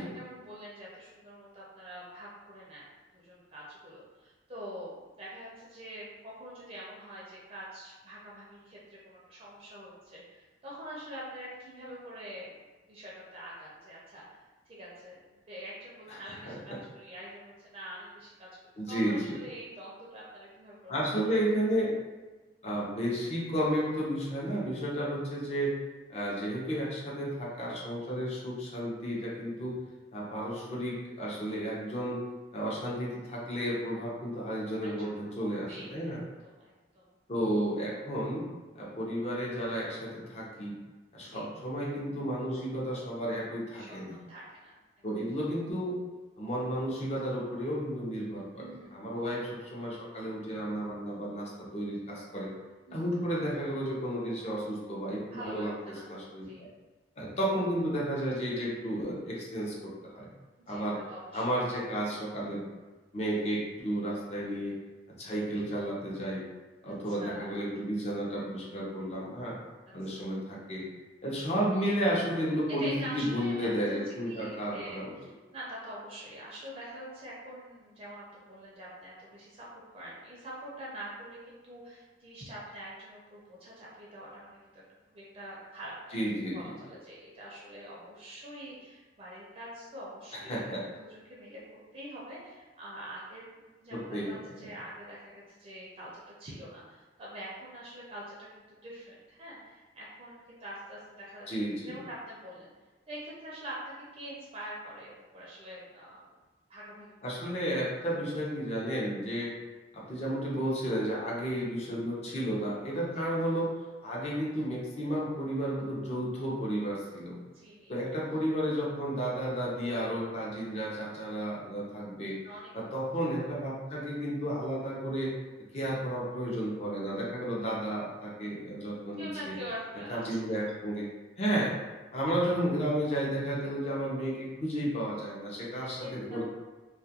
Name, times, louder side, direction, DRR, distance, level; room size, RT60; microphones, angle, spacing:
voice 1, 0.0-2.9 3.1-12.6 12.9-14.4 14.7-18.5 18.9-20.9 29.0-29.1 34.8-36.1 36.4-37.1 41.3-41.4 43.7-45.0 48.6-49.1 52.9-53.1 55.3-56.1 56.4-56.7 60.6-61.4 65.2-65.4 67.1-67.6 69.9-70.3 72.7-84.8 85.1-86.2 86.5-91.6 91.9-101.5 101.8-102.7 103.1-106.3 106.7-107.4 113.2-113.3 117.5-117.9 122.4-122.9 125.7-125.9 129.2-130.4 135.8-136.4, equal, 30° right, -6 dB, 0.4 m, -45 dB
voice 2, 16.1-16.6 18.8-19.4 20.9-21.9 22.6-25.7 26.1-29.8 30.1-32.2 32.5-36.2 37.3-38.4 38.8-40.7 41.1-44.2 45.0-46.0 46.4-48.7 48.9-52.5 52.9-55.7 56.1-56.5 57.2-60.3 60.7-61.0 61.3-62.6 63.1-64.8 65.2-66.4 66.8-69.6 69.9-70.9 71.2-75.1 86.1-86.8 90.3-90.8 93.9-94.7 101.5-102.0 107.2-109.5 109.9-113.7 114.0-117.4 117.9-122.4 122.7-125.3 125.7-129.5 130.1-131.1 131.4-131.8 132.1-136.4, equal, 35° left, -5 dB, 0.6 m, -32 dB
2.3 x 2.1 x 2.7 m, 1.2 s
head